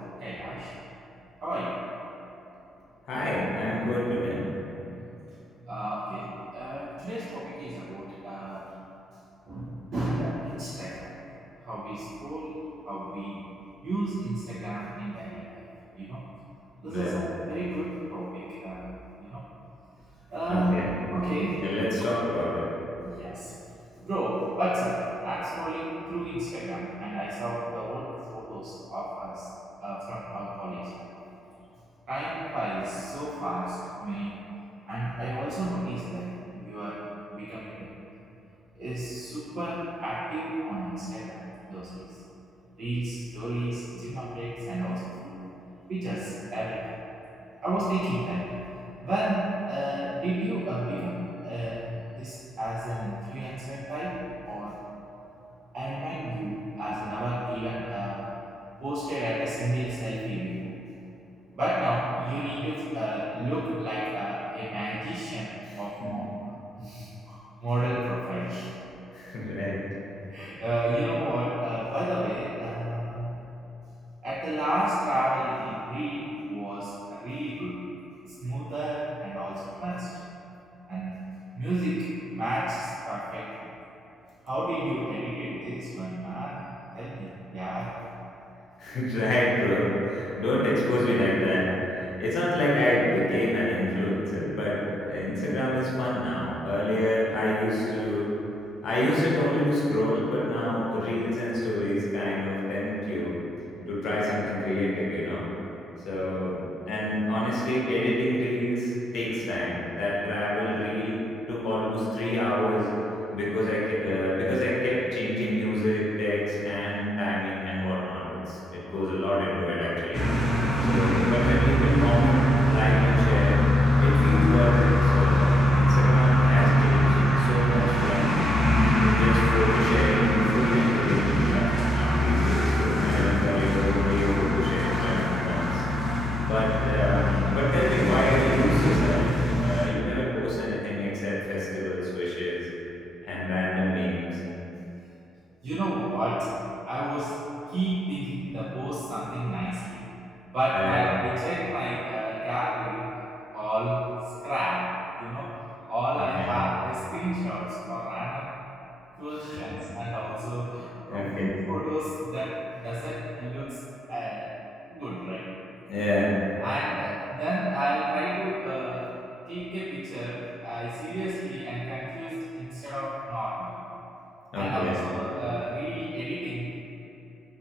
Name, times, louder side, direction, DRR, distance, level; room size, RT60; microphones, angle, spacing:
voice 1, 0.2-0.7 1.4-1.8 5.6-8.7 9.5-11.1 11.6-13.4 13.8-15.7 16.0-16.2 16.8-18.9 19.2-19.4 20.3-21.6 23.0-23.5 24.0-29.5 29.8-31.0 32.1-34.3 34.9-37.0 37.3-37.9 38.8-42.2 42.8-45.4 45.9-47.0 47.6-48.5 49.0-54.2 54.5-54.8 55.7-58.3 58.8-60.7 61.5-66.3 66.8-68.7 70.3-73.5 74.2-77.8 78.2-80.4 80.9-81.1 81.6-83.7 84.5-86.6 86.9-88.0 118.8-118.9 145.6-146.5 146.9-147.4 147.7-150.0 150.5-153.1 153.5-154.1 154.4-158.5 159.2-163.8 164.1-164.5 164.9-165.5 166.6-169.1 169.4-173.8 174.5-176.8, right 1 dB, 70° right, -12 dB, 0.6 m, -32 dB
voice 2, 3.1-4.5 16.9-17.2 20.5-20.9 21.6-22.7 69.1-69.8 88.8-98.3 98.8-103.4 103.9-105.4 106.0-106.6 106.9-111.2 111.5-112.9 113.3-120.2 120.8-123.6 124.0-128.5 129.0-135.8 136.4-142.6 143.2-144.4 150.7-151.0 156.2-156.6 159.3-159.8 161.1-161.6 165.9-166.4 174.5-175.0, left 1 dB, 75° left, -6 dB, 0.6 m, -27 dB
sound 1, 120.1-139.9, left 1 dB, 15° left, 0.6 m, -23 dB
2.5 x 2.4 x 2.6 m, 2.9 s
cardioid pair, 90°, 0 cm